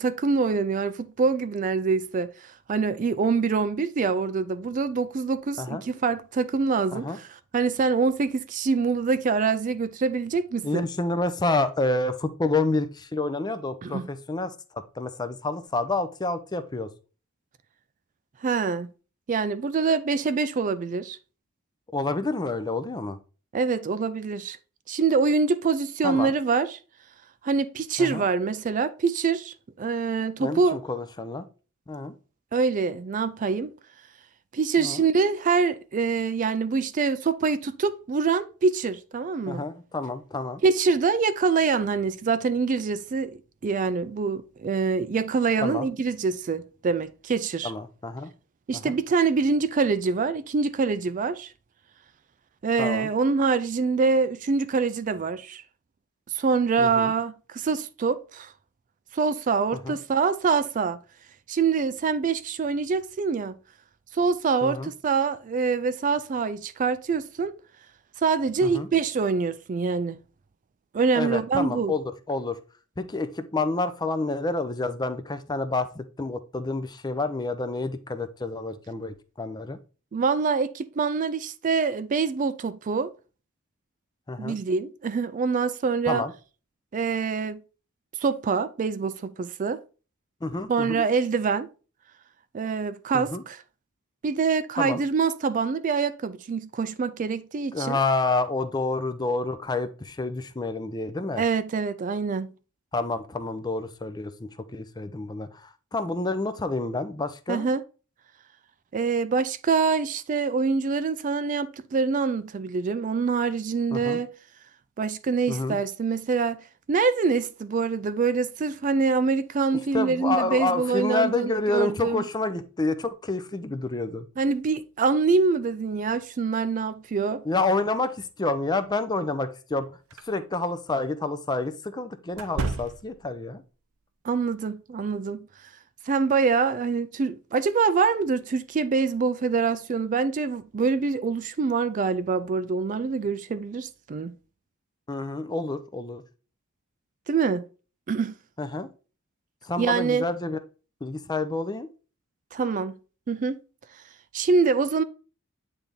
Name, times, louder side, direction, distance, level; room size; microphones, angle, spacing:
voice 1, 0.0-10.9 13.8-14.1 18.4-18.9 19.3-21.2 23.5-24.6 24.9-26.8 27.4-30.8 32.5-33.7 34.5-39.6 40.6-47.7 48.7-51.5 52.6-55.6 56.3-58.5 59.1-61.0 61.5-63.5 64.1-67.6 68.2-70.2 70.9-71.9 80.1-83.1 84.4-86.2 86.9-87.6 88.2-89.8 90.7-91.7 92.5-93.6 94.2-98.0 101.4-102.5 107.5-107.8 108.9-114.3 115.0-116.6 116.9-122.3 124.4-127.4 134.2-135.5 136.1-144.3 147.3-147.7 148.1-148.3 149.8-150.3 152.5-153.0 153.3-153.6 154.3-155.0, right 5 dB, 40° right, 0.3 m, -25 dB
voice 2, 10.6-16.9 21.9-23.2 26.0-26.3 28.0-28.2 30.4-31.4 31.9-32.1 34.8-35.1 39.5-40.6 45.6-45.9 47.6-48.3 48.7-48.9 52.8-53.1 56.8-57.1 59.9-60.0 64.6-64.9 68.6-68.9 71.1-72.6 73.0-79.8 84.3-84.6 86.1-86.3 90.4-91.0 93.1-93.4 94.8-95.0 97.7-101.4 102.9-107.7 113.9-114.2 115.5-115.8 119.9-124.3 127.5-129.9 130.3-133.6 145.1-146.2 148.6-148.9 149.6-150.6 151.0-151.9, left 2 dB, 20° left, 0.5 m, -28 dB
sound 1, 130.1-130.3 132.3-133.3, right 4 dB, 85° right, 0.7 m, -32 dB
8.7 x 3.4 x 3.9 m
head